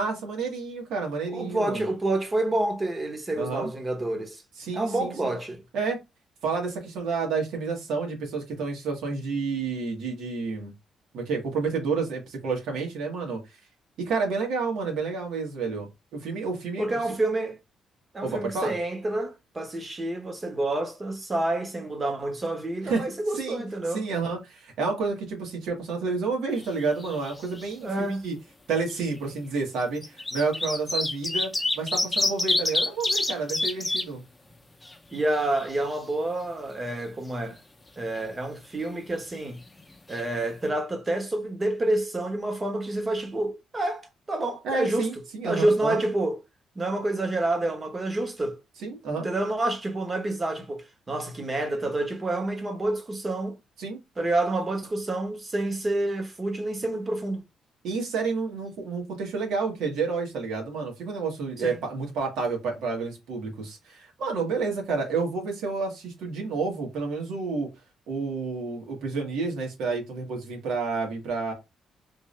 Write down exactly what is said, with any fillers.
Massa, maneirinho, cara, O plot, o maneirinho. plot foi bom ter eles serem os novos Aham. Vingadores. É Sim, um bom sim, sim. plot. É, falar dessa questão da, da extremização de pessoas que estão em situações de, de, de- como é que é? Comprometedoras, né, psicologicamente, né, mano? E, cara, é bem legal, mano, é bem legal mesmo, velho. O filme, o filme, Porque o é um fi- filme, é um Opa, filme pode que você falar? entra pra assistir, você gosta, sai sem mudar muito sua vida, mas você gostou, Sim, entendeu? sim, aham. É uma coisa que, tipo assim, tiver passando na televisão, eu vejo, tá ligado, mano? É uma coisa bem É. filme telecine, por assim dizer, sabe? Não é o que vai mudar a sua vida, mas tá passando, eu vou ver, tá ligado? Eu vou ver, cara, deve ser divertido. E, a, e é uma boa. É, como é? É, é um filme que, assim, é, trata até sobre depressão de uma forma que você faz, tipo, é, tá bom, é É, sim, justo. sim, Tá aham, justo, não é aham. tipo, não é uma coisa exagerada, é uma coisa justa. Sim, aham. Entendeu? Eu não acho, tipo, não é bizarro, tipo, nossa, que merda, tá, tá, tipo, é realmente uma boa discussão, Sim. tá ligado? Uma boa discussão sem ser fútil nem ser muito profundo. E inserem num, num, num contexto legal, que é de heróis, tá ligado, mano? Fica um negócio é, Sim. pa- muito palatável pra, pra grandes públicos. Mano, beleza, cara. Eu vou ver se eu assisto de novo, pelo menos o, o, o Prisioneiros, né? Esperar aí então depois vir pra, vir pra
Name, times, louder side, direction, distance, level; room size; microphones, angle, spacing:
voice 1, 0.0-1.9 3.3-3.7 4.6-5.4 5.7-6.0 6.4-10.7 11.1-13.4 14.0-16.9 18.2-18.7 22.8-23.0 23.3-23.6 23.9-28.3 28.7-31.5 31.7-34.2 44.6-46.0 48.8-49.3 53.8-54.0 57.8-67.7 68.1-71.5, right 4 dB, 80° right, 1.6 m, -30 dB
voice 2, 1.3-4.4 4.7-5.6 16.8-17.6 18.1-24.0 27.8-28.2 35.1-37.6 38.0-39.6 40.1-45.1 45.4-46.4 46.7-48.6 49.2-53.6 54.2-57.5 61.6-61.8, right 2 dB, 25° right, 1.0 m, -28 dB
sound 1, 26.6-27.3 27.6-27.7 28.8-28.9 29.8-34.0 34.5-34.6 34.9-35.9 39.8-39.9 40.1-40.2, left 2 dB, 15° left, 0.7 m, -27 dB
3.6 x 2.6 x 3.2 m
cardioid pair, 90°, 0 cm